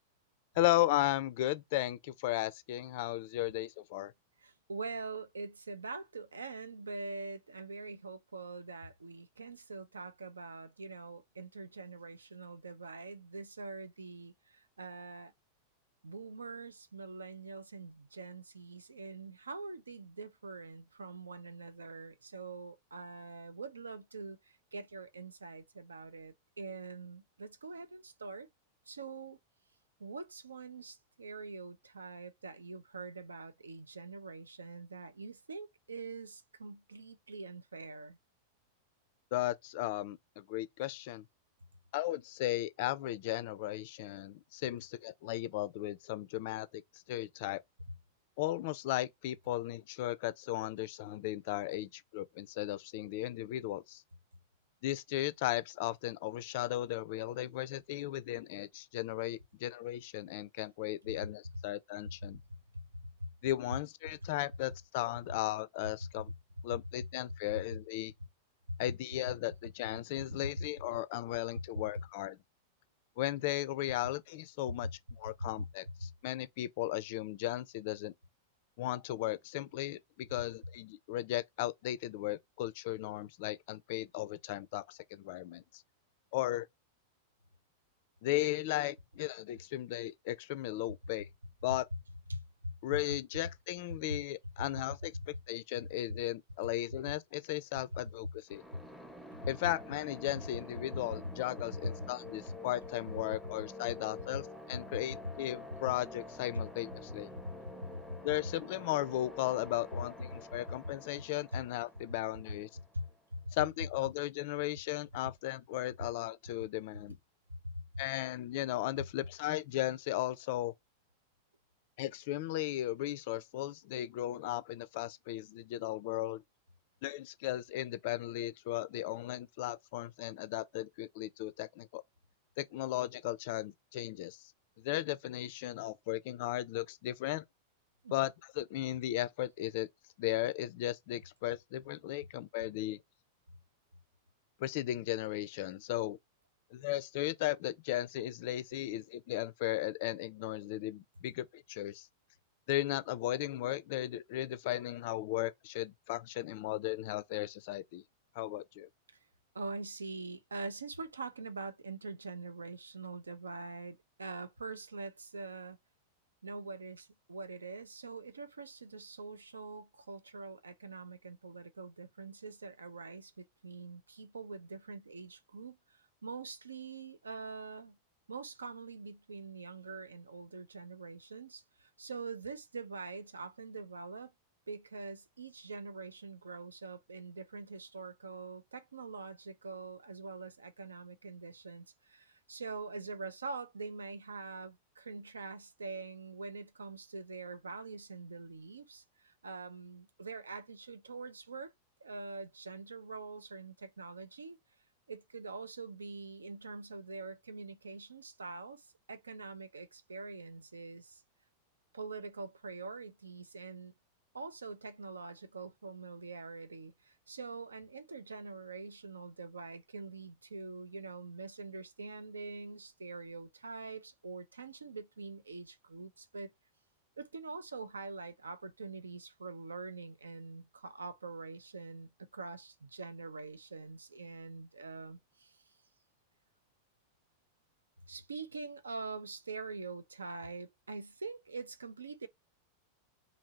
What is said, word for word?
Hello, I'm good. Thank you for asking. How's your day so far? Well, it's about to end, but I'm very hopeful that we can still talk about, you know, intergenerational divide. These are the uh, boomers, millennials, and Gen Zs, and how are they different from one another? So I would love to get your insights about it. And let's go ahead and start. So, what's one stereotype that you've heard about a generation that you think is completely unfair? That's um, a great question. I would say every generation seems to get labeled with some dramatic stereotype, almost like people need shortcuts to understand the entire age group instead of seeing the individuals. These stereotypes often overshadow the real diversity within each genera- generation and can create the unnecessary tension. The one stereotype that stands out as com- completely unfair is the idea that the Gen Z is lazy or unwilling to work hard. When the reality is so much more complex, many people assume Gen Z doesn't want to work simply because they reject outdated work culture norms like unpaid overtime, toxic environments, or they like you know the extremely extremely low pay. But rejecting the unhealthy expectation isn't a laziness; it's a self-advocacy. In fact, many Gen Z individuals juggles in studies, part-time work, or side hustles and creative projects simultaneously. They're simply more vocal about wanting fair compensation and healthy boundaries, something older generation often weren't allowed to demand. And you know, on the flip side, Gen Z also extremely resourceful. They grown up in a fast-paced digital world, learned skills independently throughout the online platforms and adapted quickly to technical technological chan- changes. Their definition of working hard looks different, but doesn't mean the effort isn't there. It's just they expressed differently compared the preceding generation. So the stereotype that Gen Z is lazy is deeply unfair and, and ignores the, the bigger pictures. They're not avoiding work, they're de- redefining how work should function in modern, healthier society. How about you? Oh, I see. Uh, since we're talking about intergenerational divide, uh, first let's uh, know what is what it is. So it refers to the social, cultural, economic, and political differences that arise between people with different age group, mostly uh, most commonly between younger and older generations. So this divides often develop because each generation grows up in different historical, technological, as well as economic conditions. So as a result, they may have contrasting when it comes to their values and beliefs, um, their attitude towards work, uh, gender roles, or in technology. It could also be in terms of their communication styles, economic experiences, political priorities, and also technological familiarity. So an intergenerational divide can lead to, you know, misunderstandings, stereotypes, or tension between age groups, but it can also highlight opportunities for learning and cooperation across generations. And uh, speaking of stereotype, I think it's completely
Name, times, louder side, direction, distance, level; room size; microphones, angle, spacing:
voice 1, 0.6-4.1 39.3-41.2 41.9-47.6 48.4-54.0 54.8-62.4 63.4-66.3 66.6-68.1 68.8-72.4 73.2-74.9 75.2-78.1 78.8-85.6 86.3-86.7 88.2-91.3 91.6-91.9 92.8-98.6 99.5-107.3 108.2-112.7 113.5-117.2 118.0-120.7 122.0-126.4 127.0-132.0 132.6-134.4 134.8-137.4 138.1-139.9 140.2-143.0 144.6-146.2 146.7-152.1 152.7-158.0 158.4-158.9, left 15 dB, 50° left, 0.3 m, -36 dB
voice 2, 4.4-15.3 16.0-28.5 28.9-29.4 30.0-38.2 61.5-61.6 62.0-62.3 62.7-63.3 68.7-68.8 70.6-70.7 74.8-74.9 75.4-75.7 76.0-76.1 92.3-93.0 94.1-94.2 98.2-98.3 98.7-98.8 101.2-101.3 101.8-101.9 105.2-105.3 106.5-106.7 107.4-107.5 107.8-108.2 111.5-111.6 112.9-113.5 117.5-118.0 138.0-138.2 159.1-159.2 159.5-165.8 166.4-178.0 178.3-184.3 184.7-201.7 202.0-204.6 205.1-211.2 211.9-213.9 214.3-226.5 227.2-235.6 238.1-242.3, right 3 dB, 75° right, 0.5 m, -44 dB
sound 1, 98.5-113.2, left 2 dB, ahead, 0.7 m, -49 dB
2.8 x 2.7 x 4.0 m
figure-of-eight pair, 90°, 0 cm